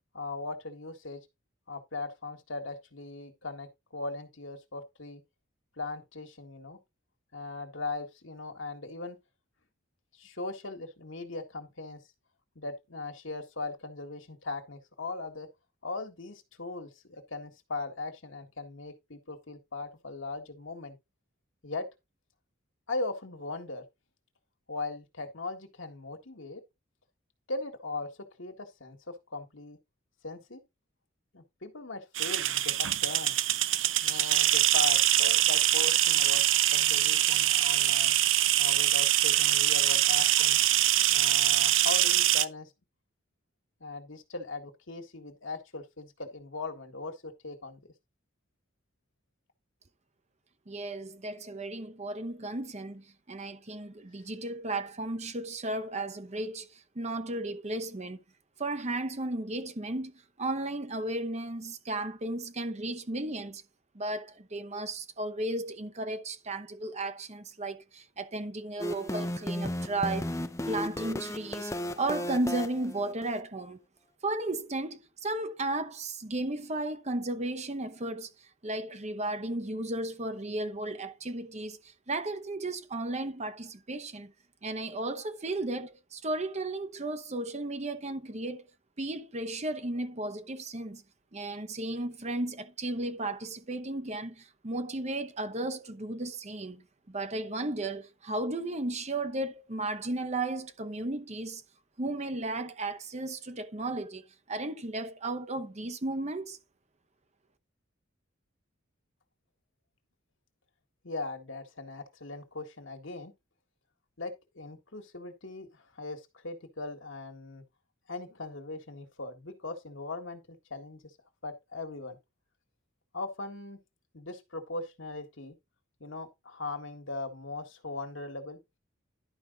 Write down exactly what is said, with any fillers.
uh, water usage, uh, platforms that actually connect volunteers for tree plantation, you know, uh, drives, you know, and even social media campaigns that uh, share soil conservation techniques. All other all these tools uh, can inspire action and can make people feel part of a larger movement. Yet I often wonder, while technology can motivate, can it also create a sense of complacency? People might feel they have done no, their part by by posting about conservation online uh, without taking real world action. Uh, how do we balance uh, digital advocacy with actual physical involvement? What's your take on this? Yes, that's a very important concern, and I think digital platforms should serve as a bridge, not a replacement. For hands on engagement, online awareness campaigns can reach millions, but they must always encourage tangible actions like attending a local cleanup drive, planting trees, or conserving water at home. For instance, some apps gamify conservation efforts like rewarding users for real world activities rather than just online participation. And I also feel that storytelling through social media can create peer pressure in a positive sense. And seeing friends actively participating can motivate others to do the same. But I wonder, how do we ensure that marginalized communities who may lack access to technology aren't left out of these movements? Yeah, that's an excellent question again. Like inclusivity is critical in any conservation effort because environmental challenges affect everyone, often disproportionality, you know, harming the most vulnerable.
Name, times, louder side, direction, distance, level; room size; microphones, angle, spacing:
voice 1, 0.1-1.2 1.7-5.2 5.8-6.8 7.3-9.2 10.1-12.0 12.6-15.5 15.8-21.0 21.6-21.9 22.9-23.8 24.7-26.6 27.5-28.1 28.4-29.8 30.2-30.6 31.3-33.4 34.0-36.4 36.7-38.1 38.6-40.6 41.1-42.7 43.8-47.8 111.0-113.3 114.2-117.6 118.1-121.0 121.4-122.2 123.1-123.8 124.1-125.6 126.0-128.6, left 3 dB, 65° left, 1.7 m, -39 dB
sound 1, 32.1-42.5, right 13 dB, 65° right, 0.6 m, -24 dB
voice 2, 50.7-58.2 58.6-60.1 60.4-63.6 63.9-70.3 70.7-73.8 74.2-78.3 78.6-84.3 84.6-88.6 89.0-91.0 91.3-101.6 102.0-106.6, right 2 dB, 35° right, 0.8 m, -34 dB
sound 2, 68.8-73.4, left 1 dB, 15° left, 0.6 m, -35 dB
11.5 x 5.2 x 3.9 m
head